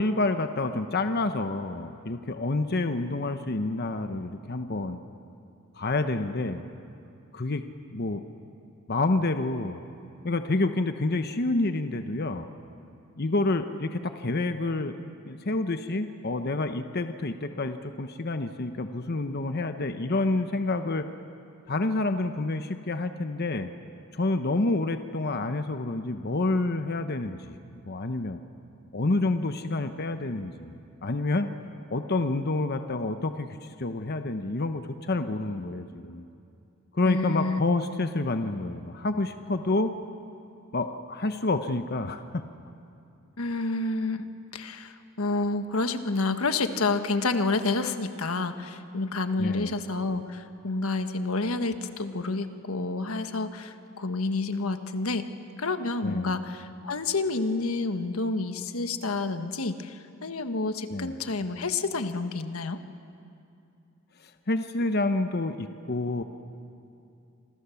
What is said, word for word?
일과를 갖다가 좀 잘라서 이렇게 '언제 운동할 수 있나.'를 이렇게 한번 봐야 되는데 그게 뭐 마음대로 그러니까 되게 웃긴 게 굉장히 쉬운 일인데도요. 이거를 이렇게 딱 계획을 세우듯이 '어 내가 이때부터 이때까지 쪼끔 시간이 있으니까 무슨 운동을 해야 돼.' 이런 생각을 다른 사람들은 분명히 쉽게 할 텐데 저는 너무 오랫동안 안 해서 그런지 뭘 해야 되는지 뭐 아니면 어느 정도 시간을 빼야 되는지 아니면 어떤 운동을 갖다가 어떻게 규칙적으로 해야 되는지 이런 거조차를 모르는 거예요 지금. 그러니까 막 더 음. 스트레스를 받는 거예요. 하고 싶어도 막 할 수가 없으니까. 음. 어 그러시구나. 그럴 수 있죠. 굉장히 오래되셨으니까 음 감을 네. 잃으셔서 뭔가 이제 뭘 해야 될지도 모르겠고 해서 고민이신 것 같은데 그러면 뭔가 네. 관심 있는 운동이 있으시다든지 아니면 뭐 집 네. 근처에 뭐 헬스장 이런 게 있나요? 헬스장도 있고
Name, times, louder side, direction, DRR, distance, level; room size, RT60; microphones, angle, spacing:
voice 1, 0.0-5.0 5.8-6.7 7.3-7.6 7.9-8.2 8.9-9.8 10.2-12.5 13.2-15.0 15.3-21.1 21.7-23.7 24.1-27.5 27.8-28.4 28.9-31.5 31.9-36.2 36.9-39.9 40.7-42.4 49.4-49.7 56.0-56.4 60.9-61.1 64.2-66.2, left 2 dB, 50° left, 8 dB, 0.9 m, -28 dB
voice 2, 37.0-37.6 43.4-44.2 44.5-55.3 55.6-62.8, left 3 dB, 90° left, 8 dB, 1.4 m, -29 dB
27.5 x 26.5 x 7.1 m, 2.6 s
head